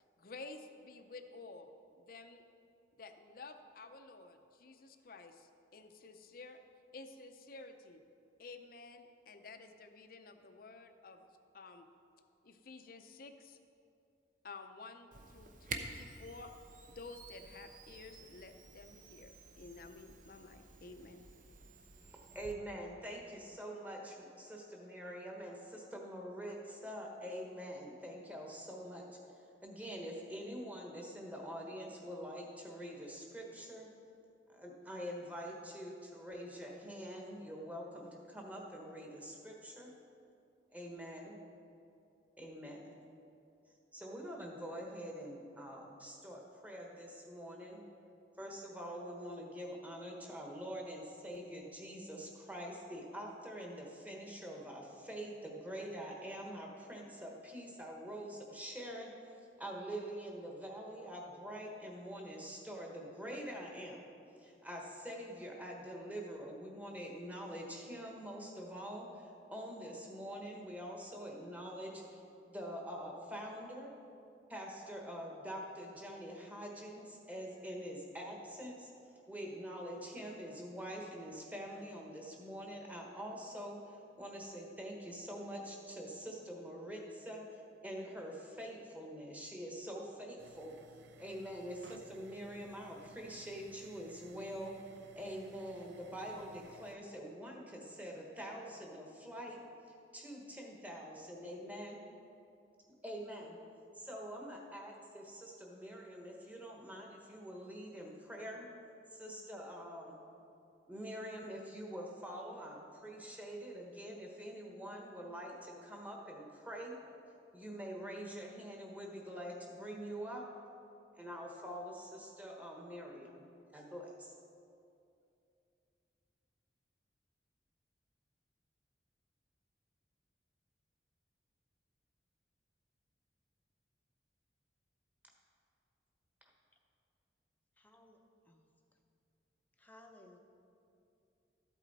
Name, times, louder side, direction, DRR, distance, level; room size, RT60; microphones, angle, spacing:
voice 1, 0.2-1.7 2.0-2.4 3.0-6.6 6.9-8.0 8.4-11.2 11.5-11.9 12.4-13.6 14.4-16.5 16.9-21.2, left 3 dB, 55° left, 7 dB, 0.7 m, -52 dB
Camera, 15.1-22.5, right 4 dB, 50° right, 0.8 m, -50 dB
voice 2, 22.0-33.9 34.5-39.9 40.7-41.4 42.4-42.9 43.9-47.8 48.4-59.1 59.6-64.0 64.4-73.9 74.5-90.7 91.2-94.7 95.2-99.6 99.9-102.1 103.0-103.6 103.9-108.7 109.1-110.2 110.9-117.0 117.5-120.4 121.1-123.4 123.7-124.3, equal, 10° right, 0 dB, 1.2 m, -45 dB
sound 1, 90.4-97.0, right 4 dB, 80° right, 0.4 m, -60 dB
voice 3, 137.8-138.6 139.8-140.4, left 1 dB, 10° left, 2 dB, 0.8 m, -60 dB
13.5 x 8.2 x 4.2 m, 2.6 s
head